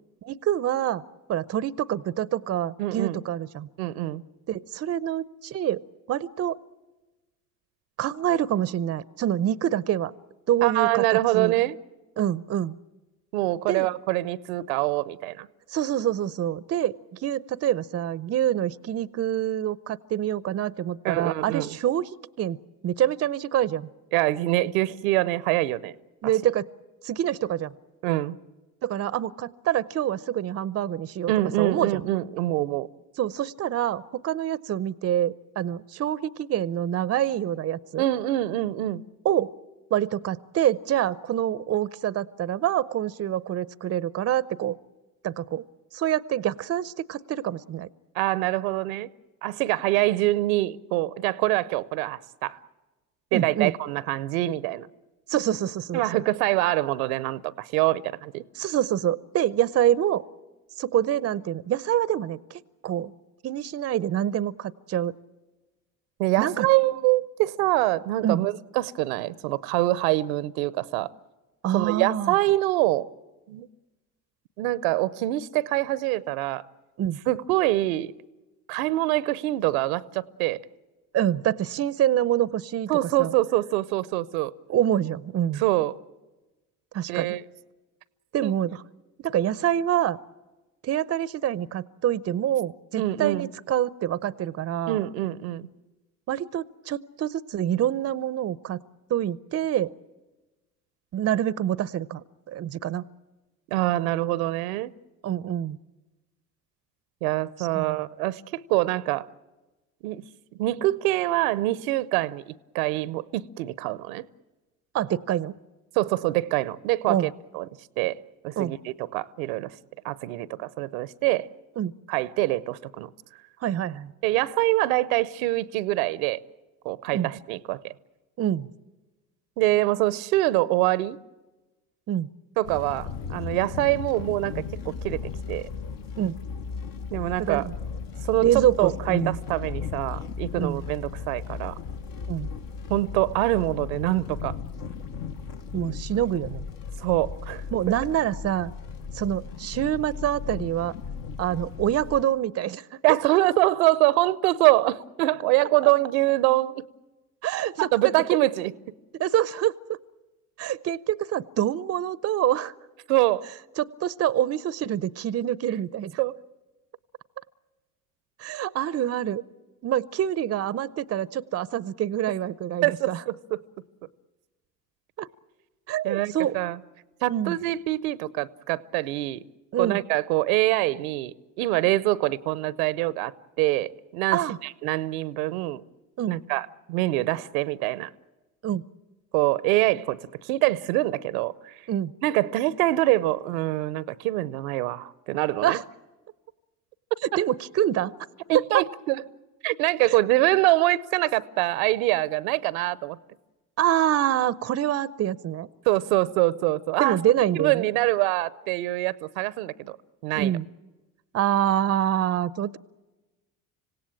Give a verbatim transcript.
肉は、ほら、鶏とか豚とかうんう牛とん。かあるじゃん。うんうん。で、それのうち、割と考えるかもしんない。その肉だけは。どういうああ、なるほど形。ね。うんうん。もうこれはでこれに通貨をみたいな。そうそうそうそうそう。で、牛例えばさ、牛のひき肉を買ってみようかなって思っうんたら、あれうんうん。消費期限めちゃめちゃ短いじゃん。いや、ぎね、牛ひきはね、早いよね、で、だ足。から次の日とかじゃん。うん。だから、あ、もう買ったら今日はすぐにハンバーグにしようとかさ、うんうん思うじゃん。うんうん、思う思う。そう、そしたら、他のやつを見て、あの、消費期限の長いようなやつうんうんうんうん。を割と買って、じゃあこの大きさだったらば、今週はこれ作れるからってこう、なんかこう、そうやって逆算して買ってるかもしれない。ああ、なるほどね。足が速い順に、こう、じゃあこれは今日、これは明日。で、だいたいこんな感じみたいな。そうそうそうそうそう。まあ、副菜はあるものでなんとかしようみたいな感じ。そうそうそうそう。で、野菜も、そこで、なんていうの、野菜はでもね、結構気にしないで何でも買っちゃう。ね、野菜ってさ、なんか難しくない？うん、その買う配分っていうかさ、その野菜の、なんかを気にして買い始めたら、うん、すごい買い物行く頻度が上がっちゃって。うん。だって新鮮なもの欲しいとかさ。そうそうそうそうそうそうそう。思うじゃん。うん。そう。確かに。でも、なんか野菜は手当たり次第に買っといても、絶対に使うって分かってるから、うんうんうん、割とちょっとずついろんなものを買っといて、なるべく持たせる感じかな。ああ、なるほどね。うんうん。いやさ、私結構なんか、肉系はにしゅうかんにいっかいもう一気に買うのね。あ、でっかいの？そうそうそう、でっかいの。で、小分けるようにして、薄切りとかいろいろして、厚切りとかそれぞれして、うん、書いて冷凍しとくの。はいはいはい。で、野菜はだいたい週いちぐらいで、こう買い足していくわけ。うん。で、でもその週の終わりとかは、あの野菜ももうなんか結構切れてきて、うん。でもなんか、そのちょっと買い足すためにさ、行くのもめんどくさいから、うん。ほんとあるものでなんとか。もうしのぐよね。そう。もうなんならさ、その週末あたりは、あの、親子丼みたいな。いや、そうそうそうそう、ほんとそう。親子丼、牛丼。あと豚キムチ。そうそうそう。結局さ、丼物と、そう。ちょっとしたお味噌汁で切り抜けるみたいな。そう。あるある。まあ、きゅうりが余ってたらちょっと浅漬けぐらいはぐらいでさ。そうそうそうそう。いや、なんかさ、チャット ジーピーティー とか使ったり、うん、こうなんかこう エーアイ に、今冷蔵庫にこんな材料があって、何品何人分、なんかメニュー出してみたいな。うん、こう エーアイ にこうちょっと聞いたりするんだけど、うん、なんか大体どれも、うん、なんか気分じゃないわってなるのね。でも聞くんだ。一回聞く。なんかこう自分の思いつかなかったアイディアがないかなと思って。ああ、これはってやつね。そうそうそうそうそう。でも出ないんだよね。気分になるわっていうやつを探すんだけど、ないの。うん、ああ、と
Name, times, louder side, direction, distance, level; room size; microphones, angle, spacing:
voice 1, 0.2-1.0 1.3-3.7 4.5-5.8 6.1-6.6 8.0-10.1 10.5-11.0 11.3-11.5 12.2-12.8 13.7-13.9 15.7-16.9 17.2-22.6 22.8-23.9 26.2-26.7 27.0-27.7 28.8-31.3 31.6-31.9 33.2-38.0 39.2-39.5 39.9-44.8 45.2-45.6 45.9-47.9 53.3-53.7 55.3-56.2 58.6-60.2 60.8-63.1 63.4-65.1 66.4-66.7 68.2-68.4 71.6-72.3 77.0-77.2 81.1-83.3 84.7-85.6 86.9-87.3 88.3-88.8 89.2-90.2 90.8-95.0 96.3-98.8 99.1-99.9 101.1-103.1 105.2-105.8 107.6-108.0 114.9-115.5 117.1-117.3 118.6-118.7 121.8-121.9 123.6-124.1 127.1-127.3 128.4-128.7 132.1-132.3 136.2-136.3 137.4-137.7 138.4-139.4 140.5-140.8 142.3-142.5 145.7-146.6 147.7-148.7 149.1-150.9 151.4-152.8 153.1-153.2 157.4-157.9 158.3-158.4 159.2-160.0 160.6-162.7 163.8-166.1 168.4-169.4 169.8-173.2 175.2-175.3 175.9-176.5 177.3-177.6 179.7-180.0 184.3-184.6 186.2-186.4 188.6-188.8 191.9-192.1 195.6-195.8 197.4-198.1 198.5-198.8 203.8-205.7 207.0-207.9 210.4-210.7 211.3-212.8, right 11 dB, 35° right, 0.7 m, -26 dB
voice 2, 2.8-3.2 3.8-4.2 10.6-11.8 13.3-15.5 21.0-21.7 24.1-25.9 28.0-28.4 31.3-32.9 38.0-39.0 48.1-49.1 49.4-52.6 53.3-54.9 55.9-58.4 66.2-71.1 71.7-73.1 73.5-73.7 74.6-76.6 77.3-78.1 78.7-80.6 82.9-84.5 85.5-86.0 87.1-87.4 88.4-88.5 93.0-93.5 94.9-95.7 103.7-104.9 107.2-109.3 110.0-110.2 110.5-114.2 116.0-117.7 118.0-118.2 118.4-119.7 120.0-121.5 122.1-123.1 124.2-126.4 126.8-127.9 129.6-131.2 132.6-135.2 135.5-135.7 137.1-137.7 138.3-141.8 142.9-144.6 147.0-147.6 153.0-156.8 157.8-158.7 163.1-163.5 166.2-166.4 172.8-173.6 176.0-176.8 177.2-179.4 179.8-183.3 183.6-185.8 186.3-188.1 189.3-191.7 192.2-195.8 197.3-197.4 198.5-199.2 199.6-203.2 205.9-207.2 207.5-210.0 210.2-210.5, right 18 dB, 75° right, 0.8 m, -24 dB
sound 1, 132.6-152.2, left 6 dB, 50° left, 1.4 m, -36 dB
26.5 x 17.0 x 8.8 m
hypercardioid pair, 65°, 42 cm